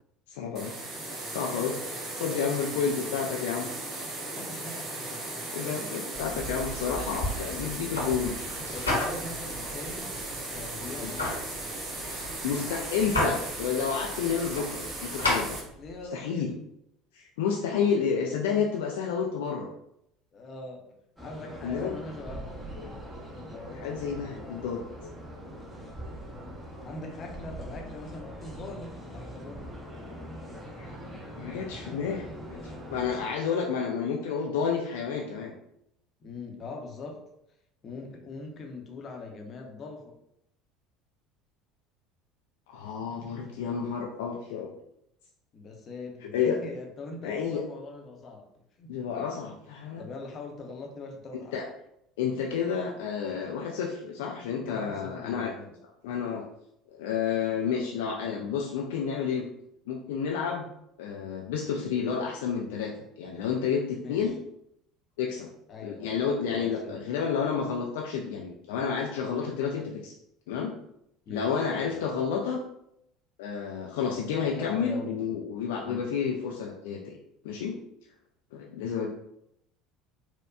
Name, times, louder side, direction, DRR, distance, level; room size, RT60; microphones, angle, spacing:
voice 1, 0.3-0.7 1.3-1.8 2.1-3.7 5.5-8.3 11.0-11.1 12.4-15.6 16.1-16.5 17.1-19.7 21.6-21.9 23.8-24.8 30.8-32.2 32.5-35.5 42.7-44.7 46.3-46.6 47.2-47.6 48.9-50.0 51.5-51.7 52.2-55.5 56.0-56.5 56.9-59.5 59.9-60.7 61.0-64.3 65.2-65.5 65.8-70.1 70.5-70.7 71.3-72.6 73.4-77.2 77.4-77.8 78.5-79.1, left 6 dB, 65° left, 0 dB, 0.3 m, -30 dB
sound 1, 0.6-15.6, right 2 dB, 40° right, 1.0 m, -37 dB
voice 2, 4.3-5.2 5.7-5.9 8.7-10.1 10.5-11.5 15.7-16.6 20.3-21.0 21.2-22.6 23.5-24.6 26.8-29.7 33.7-33.9 36.2-37.2 37.8-40.2 45.5-48.5 48.8-48.9 50.0-51.6 54.7-55.7 64.0-64.3 65.7-66.2 66.5-67.0 71.3-71.5 71.9-72.0 74.5-75.4 75.8-76.0, left 3 dB, 35° left, 2 dB, 0.7 m, -42 dB
sound 2, 6.1-16.1, left 1 dB, 80° left, 0.9 m, -34 dB
sound 3, 21.2-33.2, equal, 10° right, 0.9 m, -42 dB
4.3 x 2.2 x 2.2 m, 0.78 s
figure-of-eight pair, 65°, 0 cm